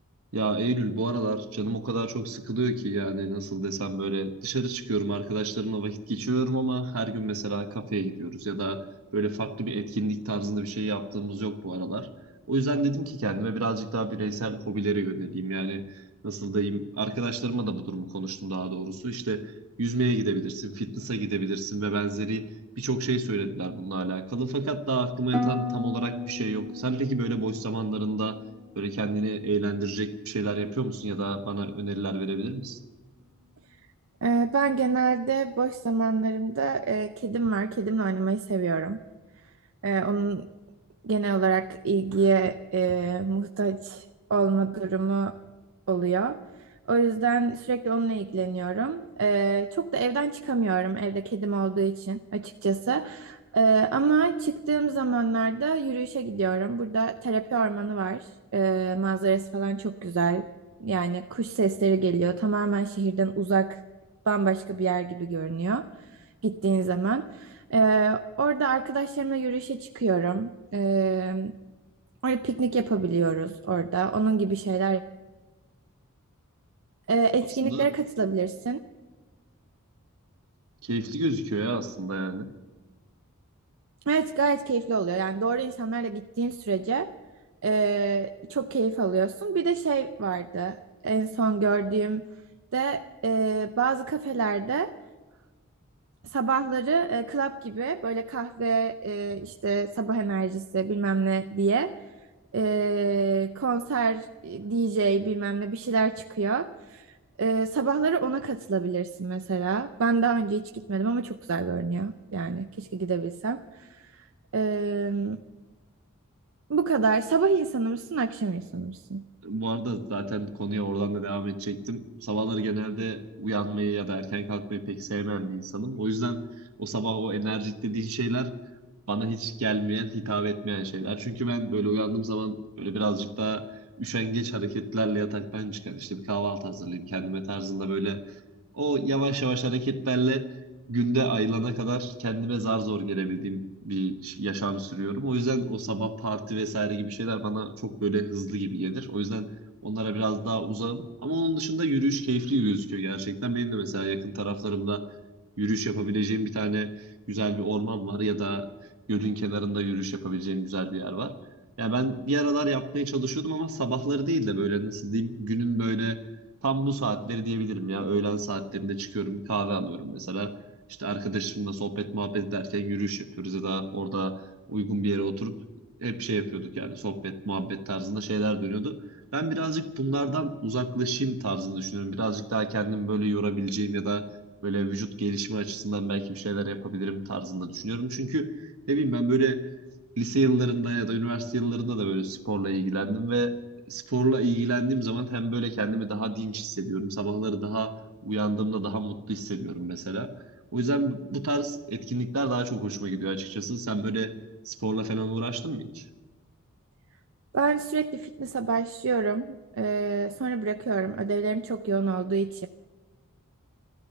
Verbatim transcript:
Ya Eylül, bu aralar canım o kadar çok sıkılıyor ki, yani nasıl desem, böyle dışarı çıkıyorum, arkadaşlarımla vakit geçiriyorum ama her gün mesela kafeye gidiyoruz ya da böyle farklı bir etkinlik tarzında bir şey yaptığımız yok bu aralar. O yüzden dedim ki kendime birazcık daha bireysel hobilere yöneleyim. Yani nasıl diyeyim, arkadaşlarıma da bu durumu konuştum daha doğrusu. İşte yüzmeye gidebilirsin, fitness'a gidebilirsin ve benzeri birçok şey söylediler bununla alakalı. Fakat daha aklıma yatan tam olarak bir şey yok. Sen peki böyle boş zamanlarında böyle kendini eğlendirecek bir şeyler yapıyor musun ya da bana öneriler verebilir misin? Ee, Ben genelde boş zamanlarımda e, kedim var. Kedimle oynamayı seviyorum. Ee, Onun genel olarak ilgiye e, muhtaç olma durumu oluyor. O yüzden sürekli onunla ilgileniyorum. Ee, çok da evden çıkamıyorum evde kedim olduğu için açıkçası. Ee, Ama çıktığım zamanlarda yürüyüşe gidiyorum. Burada terapi ormanı var. Ee, manzarası falan çok güzel. Yani kuş sesleri geliyor. Tamamen şehirden uzak, bambaşka bir yer gibi görünüyor gittiğin zaman. Ee, orada arkadaşlarımla yürüyüşe çıkıyorum. Ee, orada piknik yapabiliyoruz orada. Onun gibi şeyler. Ee, etkinliklere Aslında katılabilirsin. keyifli gözüküyor ya, aslında yani. Evet, gayet keyifli oluyor. Yani doğru insanlarla gittiğin sürece e, çok keyif alıyorsun. Bir de şey vardı. En son gördüğümde e, bazı kafelerde sabahları e, club gibi böyle kahve, e, işte sabah enerjisi bilmem ne diye e, konser, D J bilmem ne bir şeyler çıkıyor. E, sabahları ona katılabilirsin mesela. Ben daha önce hiç gitmedim ama çok güzel görünüyor. Yani keşke gidebilsem. E, Bu kadar. Sabah insanı mısın, akşam insanı mısın? Bu arada zaten konuya oradan da devam edecektim. Sabahları genelde uyanmayı ya da erken kalkmayı pek sevmeyen bir insanım. O yüzden o sabah o enerjik dediğin şeyler bana hiç gelmeyen, hitap etmeyen şeyler. Çünkü ben böyle uyandığım zaman böyle birazcık daha üşengeç hareketlerle yataktan çıkan, işte bir kahvaltı hazırlayayım kendime tarzında, böyle o yavaş yavaş hareketlerle günde ayılana kadar kendime zar zor gelebildiğim bir yaşam sürüyorum. O yüzden o sabah parti vesaire gibi şeyler bana çok böyle hızlı gibi gelir. O yüzden onlara biraz daha uzağım. Ama onun dışında yürüyüş keyifli gözüküyor gerçekten. Benim de mesela yakın taraflarımda yürüyüş yapabileceğim bir tane güzel bir orman var ya da gölün kenarında yürüyüş yapabileceğim güzel bir yer var. Ya ben bir aralar yapmaya çalışıyordum ama sabahları değil de böyle nasıl diyeyim, günün böyle tam bu saatleri diyebilirim ya, öğlen saatlerinde çıkıyorum, bir kahve alıyorum mesela, işte arkadaşımla sohbet muhabbet ederken yürüyüş yapıyoruz ya da orada uygun bir yere oturup hep şey yapıyorduk, yani sohbet muhabbet tarzında şeyler dönüyordu. Ben birazcık bunlardan uzaklaşayım tarzını düşünüyorum. Birazcık daha kendimi böyle yorabileceğim ya da böyle vücut gelişimi açısından belki bir şeyler yapabilirim tarzında düşünüyorum. Çünkü ne bileyim, ben böyle lise yıllarında ya da üniversite yıllarında da böyle sporla ilgilendim ve sporla ilgilendiğim zaman hem böyle kendimi daha dinç hissediyorum. Sabahları daha uyandığımda daha mutlu hissediyorum mesela. O yüzden bu tarz etkinlikler daha çok hoşuma gidiyor açıkçası. Sen böyle sporla falan uğraştın mı hiç? Ben sürekli fitness'a başlıyorum. Ee, sonra bırakıyorum. Ödevlerim çok yoğun olduğu için.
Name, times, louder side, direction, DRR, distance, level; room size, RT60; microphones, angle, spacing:
voice 1, 0.3-8.8 9.1-12.1 12.5-19.5 19.8-22.5 22.8-28.4 28.8-32.8 77.6-77.9 80.8-82.5 119.4-126.4 126.8-128.5 129.1-133.7 134.0-138.2 138.7-140.5 140.9-149.5 149.8-155.0 155.6-158.7 159.1-161.3 161.8-166.2 166.6-170.5 170.9-174.4 174.7-175.6 176.0-179.0 179.3-184.3 184.6-188.5 188.9-189.7 190.2-193.6 193.9-198.0 198.2-200.3 200.7-204.4 204.6-206.0, right 2 dB, 85° right, 9 dB, 1.2 m, -29 dB
Harp, 25.3-29.4 29.7-30.3 30.8-31.1, left 2 dB, 5° right, 1.8 m, -36 dB
voice 2, 34.2-39.0 39.8-40.5 41.0-44.0 44.3-45.4 45.9-46.5 46.9-60.5 60.8-63.8 64.3-71.6 72.2-75.0 77.1-78.8 84.1-87.1 87.6-92.2 92.7-94.9 96.3-101.9 102.5-114.2 114.5-115.4 116.7-119.2 207.5-212.7, right 5 dB, 65° right, 7 dB, 0.6 m, -26 dB
13.5 x 13.5 x 7.0 m, 1.3 s
head